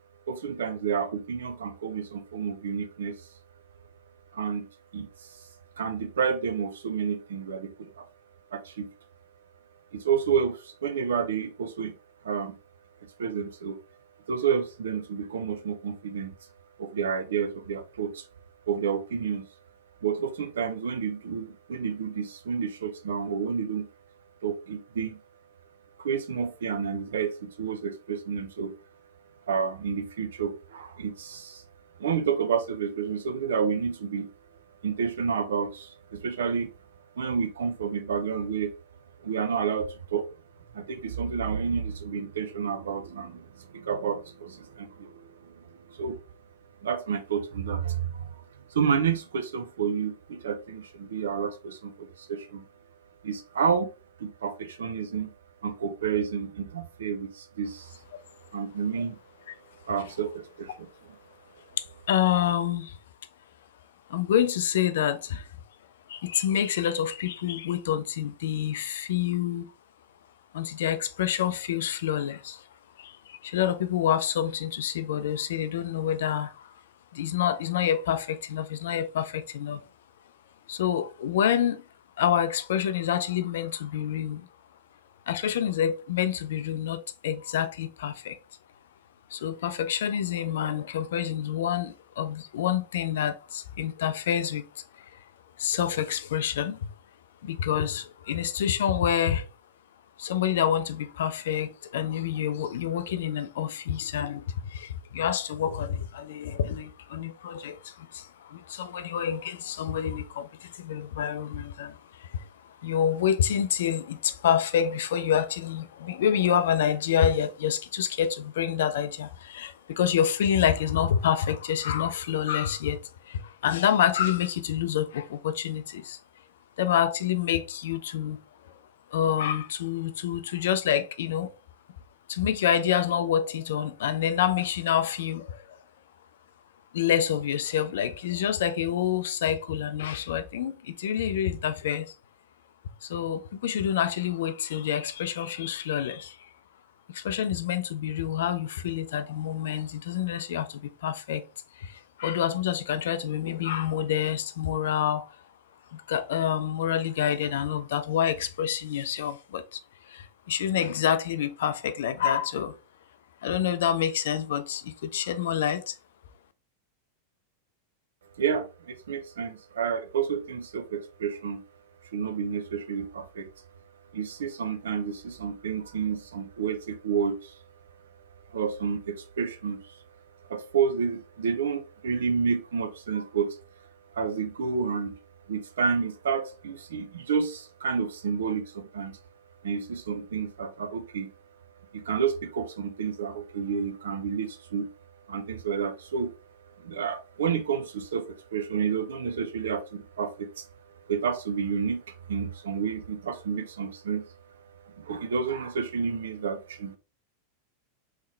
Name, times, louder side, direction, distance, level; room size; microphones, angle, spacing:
voice 1, 0.3-3.3 4.3-5.5 5.8-8.1 8.5-8.9 9.9-12.0 12.2-12.6 13.2-13.8 14.3-16.3 16.8-18.3 18.7-19.5 20.0-23.9 24.4-25.2 26.0-28.8 29.5-31.6 32.0-34.3 34.8-36.7 37.2-38.7 39.2-40.3 40.7-46.2 46.8-48.4 48.7-52.7 53.2-53.9 54.2-55.3 55.6-58.0 58.5-59.2 59.9-60.9 168.4-171.6 172.1-173.5 174.1-177.6 178.5-180.0 180.5-183.6 184.1-185.2 185.5-189.2 189.6-191.3 191.9-194.9 195.3-196.3 196.8-200.7 201.1-204.3 204.8-207.0, right 6 dB, 65° right, 0.5 m, -30 dB
voice 2, 61.8-63.0 64.1-65.5 66.1-69.7 70.5-72.7 73.0-76.8 77.1-79.8 80.7-81.8 82.2-84.5 85.3-88.4 89.3-95.2 95.6-96.9 97.4-99.5 100.2-126.2 126.8-128.8 129.1-131.5 132.3-135.8 136.9-142.2 143.0-146.5 147.1-151.4 151.7-155.3 155.9-162.8 163.4-166.0, left 9 dB, 60° left, 0.4 m, -27 dB
3.6 x 3.1 x 3.1 m
figure-of-eight pair, 90°, 0 cm